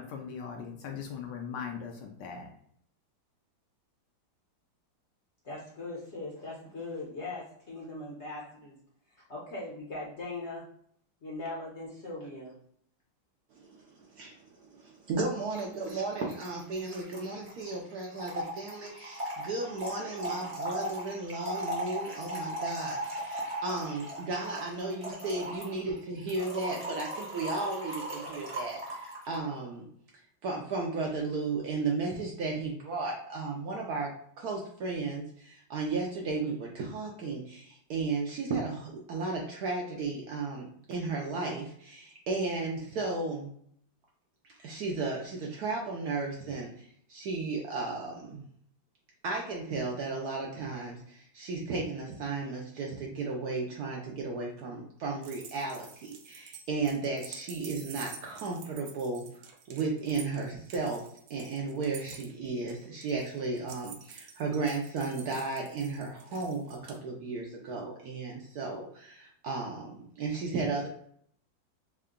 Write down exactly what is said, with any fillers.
from the audience. I just want to remind us of that. That's good, sis. That's good. Yes, Kingdom Ambassadors. Okay, we got Dana, Yanela, then Sylvia. Good morning, good morning, um, family. Good morning to your Prayer Closet family. Good morning, my brother-in-law. Oh my God. Um, Donna, I know you said you needed to hear that, but I think we all needed to hear that um, from, from Brother Lou and the message that he brought. Um, one of our close friends, uh, yesterday we were talking, and she's had a, a lot of tragedy um, in her life. And so she's a she's a travel nurse, and she um, I can tell that a lot of times she's taking assignments just to get away, trying to get away from, from reality, and that she is not comfortable within herself and, and where she is. She actually, um, her grandson died in her home a couple of years ago, and so, um, and she's had other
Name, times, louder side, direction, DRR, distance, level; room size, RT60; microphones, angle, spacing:
voice 1, 0.0-2.5, left 6 dB, 75° left, 2 dB, 1.2 m, -39 dB
voice 2, 5.4-8.8 9.3-10.6 11.2-12.5, left 2 dB, 50° left, -5 dB, 0.9 m, -40 dB
voice 3, 13.6-29.9 30.4-34.1 34.4-43.5 44.6-48.4 49.2-59.2 59.7-61.0 61.3-70.9, right 3 dB, 70° right, -1 dB, 0.9 m, -34 dB
Trickle dribble / Fill (with liquid), 15.5-15.6 15.9-16.0 16.2-29.3, right 1 dB, 30° right, 1.0 m, -38 dB
sound 1, 55.2-67.0, right 6 dB, 90° right, 1.4 m, -49 dB
3.6 x 2.2 x 3.6 m, 0.64 s
omnidirectional pair, 2.1 m